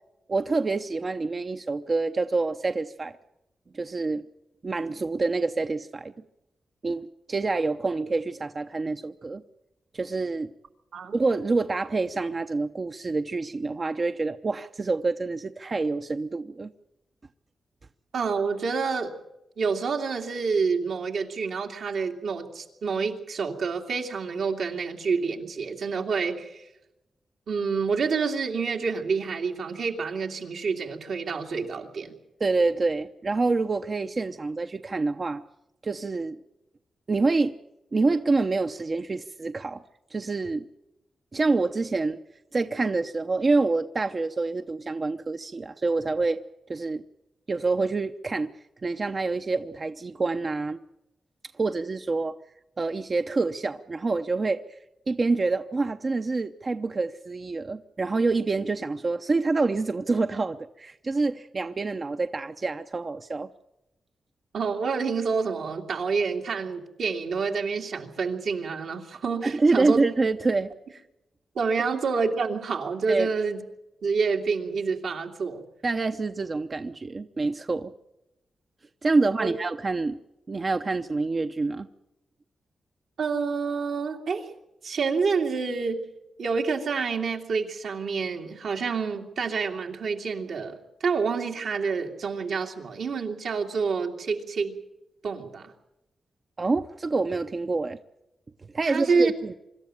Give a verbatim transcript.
我特别喜欢里面一首歌叫做 Satisfied， 就是满足的那个 Satisfied。你接下来有空你可以去查查看那首歌，就是如果如果搭配上它整个故事的剧情的话，就会觉得哇，这首歌真的是太有深度了。嗯，我觉得有时候真的是某一个剧，然后它的某某一首歌非常能够跟那个剧连接，真的会，嗯，我觉得这就是音乐剧很厉害的地方，可以把那个情绪整个推到最高点。对对对，然后如果可以现场再去看的话，就是你会你会根本没有时间去思考，就是像我之前在看的时候，因为我大学的时候也是读相关科系啦，所以我才会就是有时候会去看，可能像它有一些舞台机关啊，或者是说呃一些特效，然后我就会一边觉得哇真的是太不可思议了，然后又一边就想说，所以他到底是怎么做到的？就是两边的脑在打架，超好笑。哦，我有听说什么导演看电影都会在那边想分镜啊，然后想说对对对，怎么样做得更好，就真的是职业病一直发作，大概是这种感觉，没错。这样子的话，你还有看你还有看什么音乐剧吗？呃，哎，前阵子有一个在 Netflix 上面，好像大家有蛮推荐的，但我忘记它的中文叫什么，英文叫做 Tick Tick Boom 吧。哦，这个我没有听过哎，它也是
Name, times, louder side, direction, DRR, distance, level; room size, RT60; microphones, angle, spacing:
voice 1, 0.3-3.2 3.7-4.2 4.6-6.1 6.8-9.4 9.9-10.5 11.1-16.7 32.4-35.4 35.8-36.4 37.1-37.6 37.9-39.8 40.1-40.6 41.3-42.2 42.5-46.4 46.7-47.0 47.5-48.5 48.8-50.8 51.6-52.4 52.8-54.8 55.1-63.5 69.4-71.0 73.1-73.3 75.8-77.9 79.0-80.2 80.5-81.9 96.6-98.0 98.7-99.5, right 3 dB, 35° right, 8 dB, 0.7 m, -27 dB
voice 2, 18.1-19.1 19.6-26.6 27.5-32.2 64.5-70.0 71.5-73.6 74.0-75.6 79.4-79.5 83.2-84.5 84.8-86.0 86.4-94.8 95.2-95.7 98.9-99.3, right 5 dB, 75° right, 2 dB, 2.6 m, -28 dB
25.0 x 13.0 x 8.9 m, 0.92 s
wide cardioid pair, 105°, 0 cm